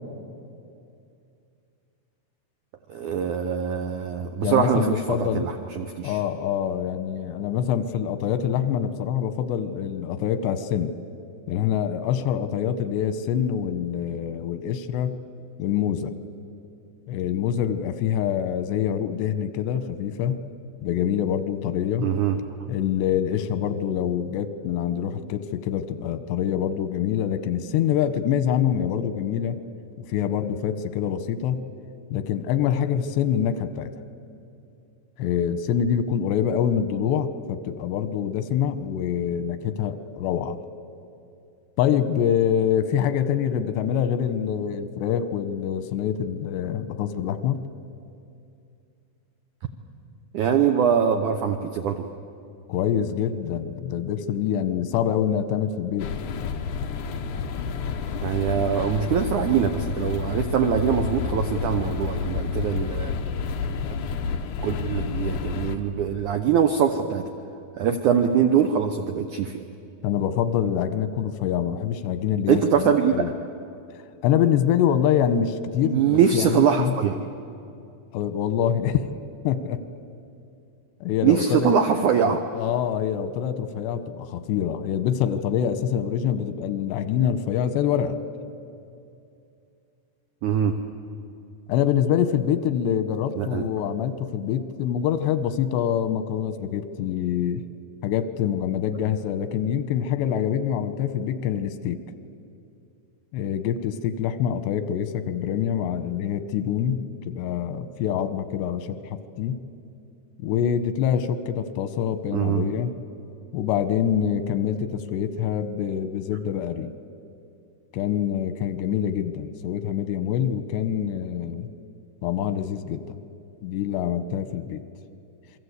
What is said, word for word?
آه، يعني بصراحه انا مثلا مش بفضل بتفضل. اللحمه عشان ما افتيش. اه اه يعني انا مثلا في القطعيات اللحمه انا بصراحه بفضل القطعيه بتاع السن. يعني احنا اشهر قطعيات اللي هي السن وال- والقشره والموزه. الموزه بيبقى فيها زي عروق دهن كده خفيفه، بتبقى جميله برضو طريه. مهم. ال- القشره برضو لو جت من عند روح الكتف كده بتبقى طريه برضو جميله، لكن السن بقى بتتميز عنهم، هي برضو جميله وفيها برضو فاتس كده بسيطه. لكن اجمل حاجه في السن النكهه بتاعتها. السن دي بتكون قريبة قوي من الضلوع، فبتبقى برضو دسمة ونكهتها روعة. طيب آه، في حاجة تانية غير بتعملها غير ال- الفراخ والصينية البطاطس باللحمة؟ يعني ب- بعرف اعمل بيتزا برضو. كويس جدا. ده البيتزا دي يعني صعب قوي انها تعمل في البيت. يعني هي المشكله في العجينه، بس انت لو عرفت تعمل العجينه مظبوط خلاص انتهى الموضوع. يعني بعد كده ال- كل يعني العجينه والصلصه بتاعتها، عرفت تعمل الاثنين دول خلاص انت بقيت شيف يعني. انا بفضل العجينة تكون رفيعة، ما بحبش العجينة اللي هي انت بتعرف تعمل تخينة ايه قوي. بقى؟ انا بالنسبة لي والله يعني مش كتير، بس نفسي يعني اطلعها رفيع. ممكن. آه، والله هي لو نفسي طلعت اطلعها رفيعه. اه هي لو طلعت رفيعه بتبقى خطيره. هي البيتزا الايطاليه اساسا الاوريجينال بتبقى العجينه رفيعه زي الورقه. مهم. انا بالنسبه لي في البيت اللي جربته لا. وعملته في البيت مجرد حاجات بسيطه، مكرونه سباجيتي، حاجات مجمدات جاهزه. لكن يمكن الحاجه اللي عجبتني وعملتها في البيت كان الستيك. آه، جبت ستيك لحمه قطعيه كويسه كانت بريميا، مع اللي هي التي بون بتبقى فيها عظمه كده على شكل حرف تي، وتتلقى شوك كده في طاسه بين عاديه. مهم. وبعدين كملت تسويتها ب- بزبدة بقري. كان كانت جميلة جدا، سويتها ميديوم ويل، وكان آه، طعمها لذيذ جدا. دي اللي عملتها في البيت.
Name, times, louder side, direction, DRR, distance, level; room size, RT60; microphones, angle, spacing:
voice 1, 2.9-6.2 22.0-22.4 50.3-52.0 58.2-63.2 64.6-67.2 67.8-69.6 72.5-73.2 75.8-77.1 81.2-82.4 90.4-90.8 93.4-93.6 112.3-112.7, right 7 dB, 80° right, 6 dB, 1.7 m, -23 dB
voice 2, 4.4-5.5 6.0-10.9 11.5-15.2 15.6-16.1 17.1-20.4 20.8-22.1 22.7-29.6 30.0-31.6 32.1-33.9 35.2-40.6 41.8-47.6 52.7-56.1 70.0-73.3 74.2-76.9 78.1-79.1 79.4-79.8 81.0-81.8 82.5-88.2 91.7-97.6 98.0-102.0 103.3-109.6 110.4-112.9 113.5-116.9 117.9-121.7 122.2-123.2 123.6-124.8, left 9 dB, 85° left, 11 dB, 3.2 m, -25 dB
sound 1, 56.0-65.8, left 5 dB, 65° left, 2.1 m, -29 dB
28.0 x 23.0 x 8.1 m, 2.6 s
omnidirectional pair, 4.8 m